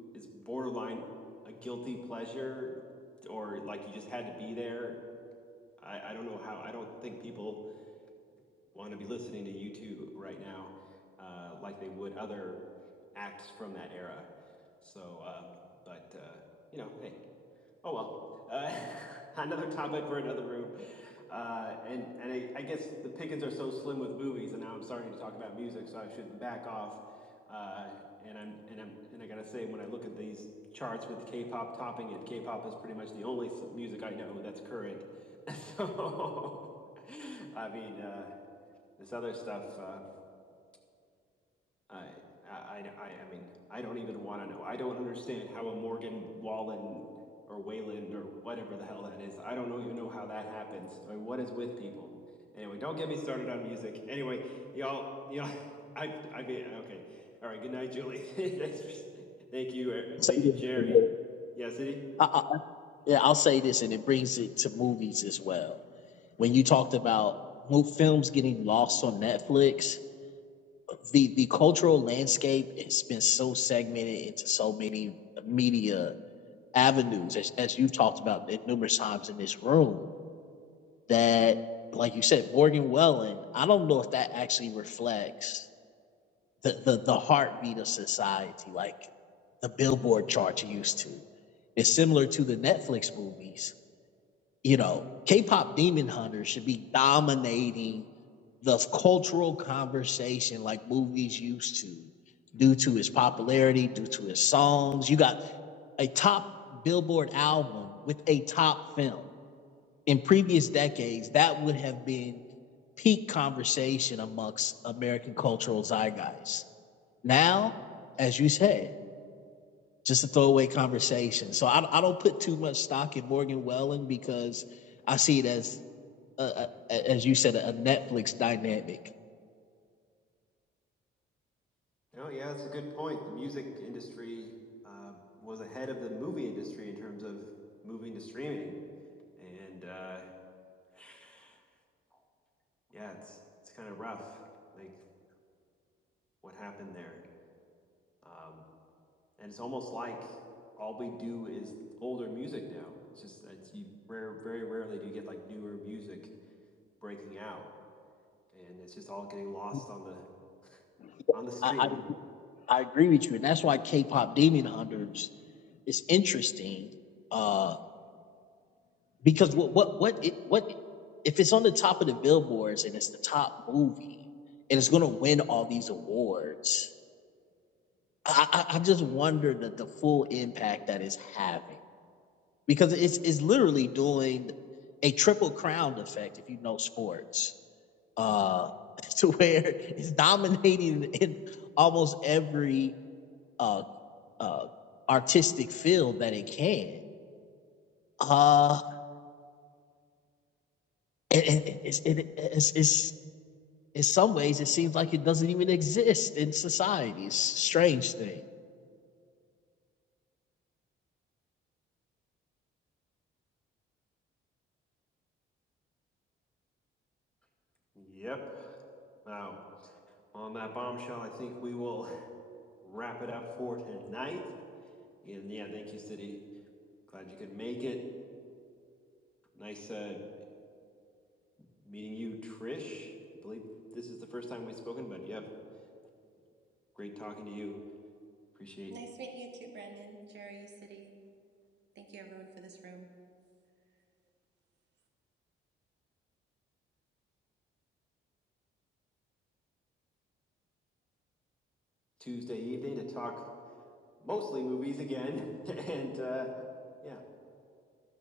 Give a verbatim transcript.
is borderline a guilty pleasure, or like you just had to be there. I, I don't know how, I don't think people want to be listening to U two right now uh, like they would other acts from that era. So, uh, but, uh, you know, hey, oh well. Uh, another topic for another room. Uh, and and I, I guess the pickings are so slim with movies, and now I'm starting to talk about music, so I should back off. Uh, and I'm and I'm and I gotta say, when I look at these charts with K-pop topping it, K-pop is pretty much the only music I know that's current. So, I mean, uh, this other stuff, uh, I, I, I, I mean, I don't even want to know. I don't understand how a Morgan Wallen or Wayland or whatever the hell that is. I don't even know how that happens. I mean, what is with people? Anyway, don't get me started on music. Anyway, y'all, y'all, I, I mean, okay. All right, good night, Julie. Thank you, thank you, Jerry. Yes, Eddie? I, I, yeah, I'll say this, and it brings it to movies as well. When you talked about films getting lost on Netflix, the, the cultural landscape has been so segmented into so many media avenues, as, as you've talked about numerous times in this room, that, like you said, Morgan Wallen, I don't know if that actually reflects the, the, the heartbeat of society, like the Billboard chart used to. It's similar to the Netflix movies. You know, K-pop Demon Hunters should be dominating the cultural conversation like movies used to, due to its popularity, due to its songs. You got a top Billboard album with a top film. In previous decades, that would have been peak conversation amongst American cultural zeitgeist. Now, as you said, just a throwaway conversation. So I, I don't put too much stock in Morgan Wallen because I see it as, a, a, as you said, a Netflix dynamic. Oh yeah, that's a good point. The music industry uh, was ahead of the movie industry in terms of moving to streaming, and uh, yeah, it's it's kind of rough, like what happened there. Um, and it's almost like all we do is older music now. It's just that you rare, very rarely do you get like newer music breaking out, and it's just all getting lost on the on the street. I, I, I agree with you, and that's why K-pop Demon Hunters is interesting. Uh, because what what what it, what if it's on the top of the billboards and it's the top movie and it's going to win all these awards? I, I, I just wonder that the full impact that it's having, because it's it's literally doing a triple crown effect if you know sports, uh, to where it's dominating in almost every uh, uh, artistic field that it can. Uh, and, and it's, it, it's, it's, in some ways, it seems like it doesn't even exist in society. It's a strange thing. Yep. Now, on that bombshell, I think we will wrap it up for tonight. And yeah, thank you, City. Glad you could make it. Nice uh, meeting you, Trish. I believe this is the first time we've spoken, but yep. Great talking to you. Appreciate it. Nice meeting you too, Brandon, Jerry, City. Thank you, everyone, for this room. Tuesday evening to talk mostly movies again, and uh, yeah.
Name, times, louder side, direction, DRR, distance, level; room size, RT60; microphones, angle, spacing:
voice 1, 0.1-1.0 1.4-2.8 3.2-5.0 5.8-7.9 8.7-12.6 13.1-14.3 14.8-15.5 15.9-16.4 16.7-17.1 17.8-18.1 18.5-30.5 30.7-36.5 37.0-38.4 39.0-40.1 41.9-47.0 47.5-52.1 52.5-59.2 59.5-61.0 61.6-62.0 132.1-134.5 134.8-137.5 137.8-138.8 139.4-140.3 140.9-141.6 142.9-143.4 143.6-144.4 144.7-144.9 146.4-147.2 148.2-148.7 149.4-150.4 150.8-151.7 152.0-156.2 157.0-157.6 158.5-160.3 160.6-160.8 161.3-162.0 218.0-218.8 219.3-219.6 219.8-219.9 220.3-222.3 222.8-224.4 225.2-226.4 227.1-228.0 229.6-230.2 231.9-233.1 233.4-233.6 233.9-235.5 237.0-237.8 238.6-238.9 252.2-253.4 254.2-256.6 257.0-257.2, left 1 dB, 5° left, 1 dB, 1.9 m, -41 dB
voice 2, 60.2-61.1 62.2-62.6 63.1-65.8 66.4-67.4 67.7-70.0 70.9-76.1 76.7-80.1 81.1-81.6 81.9-85.7 86.6-88.9 89.6-91.2 91.8-93.7 94.6-98.1 98.6-102.1 102.5-105.5 106.0-106.4 106.7-109.3 110.1-112.4 113.0-116.6 117.2-117.7 118.2-118.9 120.1-124.6 125.1-125.8 126.4-129.0 161.6-161.9 162.7-165.3 165.9-166.9 167.3-167.8 169.2-170.6 171.2-173.9 174.7-176.9 178.2-181.8 182.7-184.5 185.0-187.5 188.2-188.7 189.0-192.9 193.6-193.8 194.4-194.7 195.1-197.0 198.2-198.8 201.3-203.1 203.9-208.4, left 9 dB, 40° left, 16 dB, 0.4 m, -27 dB
voice 3, 238.9-241.1 242.0-243.1, right 3 dB, 60° right, 4 dB, 1.6 m, -47 dB
13.0 x 13.0 x 4.0 m, 2.4 s
cardioid pair, 90°, 20 cm